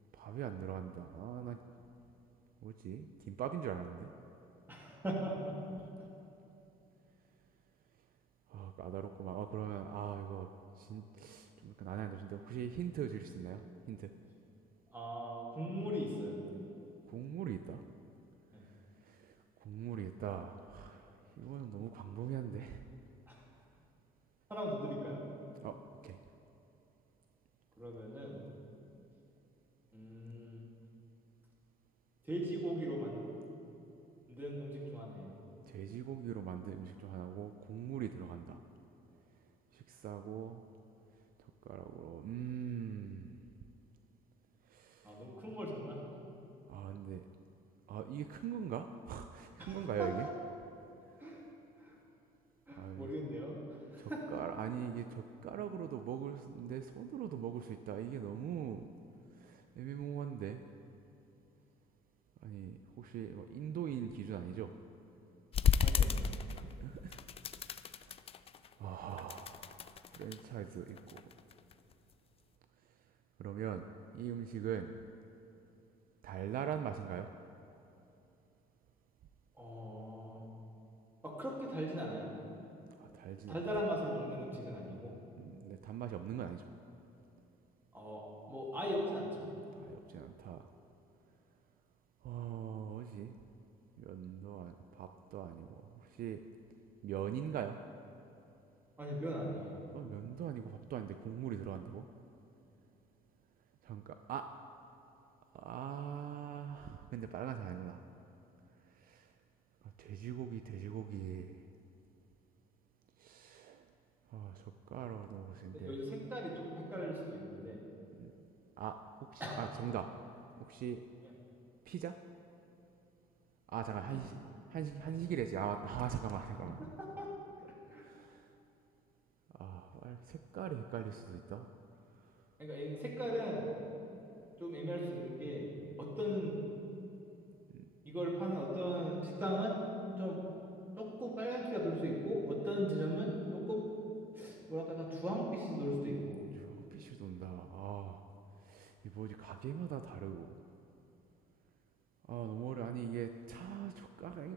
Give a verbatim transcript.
밥이 안 들어간다. 아, 나 뭐지? 김밥인 줄 알았는데. 아, 까다롭구만. 아, 그러면 아 이거 진 좀 난해한데 진짜 혹시 힌트 줄 수 있나요? 힌트. 아, 국물이 있어요. 국물이 있다. 국물이 있다. 이거는 너무 광범위한데. 하나 더 드릴까요? 어, 오케이. 그러면은 음 돼지고기로 만든 음식 중 하나예요. 돼지고기로 만든 음식 중 하나고 국물이 들어간다. 식사고 젓가락으로. 음. 아, 너무 큰 걸 줬나? 아, 근데 아 이게 큰 건가? 큰 건가요 이게? 아, 모르겠네요. 젓가락 아니 이게 젓가락으로도 먹을 수 있는데 손으로도 먹을 수 있다. 이게 너무 애매모호한데. 아니 혹시 뭐 인도인 기준 아니죠? 아, 프랜차이즈 있고. 그러면 이 음식은 달달한 맛인가요? 어, 아, 그렇게 달진 않아요. 아, 달진 달달한 맛을 먹는 음식은 아니고. 음, 근데 단맛이 없는 건 아니죠. 어, 뭐 아예 없진 않죠. 아예 없진 않다. 어, 뭐지? 면도 아니, 밥도 아니고. 혹시 면인가요? 아니, 면 아니에요. 어, 면도 아니고 밥도 아닌데 국물이 들어간다고? 잠깐. 아! 아, 근데 빨간색 아니구나. 아, 돼지고기, 돼지고기. 아, 젓가락으로 먹을 수 있는데. 여기 색깔이 좀 헷갈릴 수도 있는데. 아, 혹시, 아, 정답. 혹시 피자? 아, 잠깐, 한식, 한식, 한식이래지. 아, 아, 잠깐만, 잠깐만. 아, 색깔이 헷갈릴 수도 있다. 그러니까 이 색깔은 좀 애매할 수 있는 게 어떤 이걸 파는 어떤 식당은 좀 조금 빨간기가 돌 수 있고 어떤 지점은 조금 뭐랄까 주황빛이 돌 수도 있고. 주황빛이 돈다. 아, 이 뭐지 가게마다 다르고. 아, 너무 어려. 아니 이게 차 젓가락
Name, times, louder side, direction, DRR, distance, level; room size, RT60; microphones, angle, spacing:
voice 1, 0.1-1.6 2.6-4.1 8.5-10.5 10.8-14.1 17.1-17.8 19.0-22.8 25.6-25.8 26.0-26.2 35.7-38.6 39.7-40.6 41.4-43.4 44.7-45.2 46.7-47.3 47.9-50.3 52.8-53.1 54.0-58.9 59.3-60.6 62.4-64.7 66.5-67.2 68.8-71.2 73.4-74.9 76.2-77.3 83.0-83.6 85.4-86.7 89.8-90.7 92.2-93.4 94.0-95.7 95.9-96.4 97.0-97.8 99.9-102.0 103.8-104.5 105.5-108.0 108.9-109.3 110.0-111.6 113.2-113.9 114.3-115.9 118.2-118.3 118.8-120.1 120.6-121.0 121.9-122.2 123.7-124.3 124.7-126.8 127.9-128.5 129.6-131.7 132.2-132.3 137.7-137.9 146.5-148.3 148.6-150.5 152.3-154.5, right 9 dB, 60° right, 8 dB, 0.5 m, -42 dB
voice 2, 4.7-5.6 14.9-16.4 18.5-18.6 23.3-23.4 24.5-25.3 27.8-28.4 29.9-30.6 32.2-33.3 34.3-35.3 45.0-46.0 49.6-50.3 51.2-51.4 51.8-51.9 52.7-54.2 65.8-66.3 79.6-80.4 81.2-82.3 83.5-85.1 87.9-88.2 88.5-89.5 99.0-99.8 115.7-117.8 119.4-119.6 125.0-125.2 127.2-127.3 127.6-128.1 132.6-133.7 134.6-135.7 136.0-136.6 138.0-139.7 140.2-140.4 140.9-143.8 144.3-146.4, equal, 10° right, -4 dB, 3.0 m, -39 dB
RG Birds Fly, 65.5-66.8 67.1-68.7 69.1-70.4 71.0-72.1, left 7 dB, 35° left, 0.4 m, -33 dB
14.5 x 12.5 x 3.6 m, 2.9 s
cardioid pair, 110°, 17 cm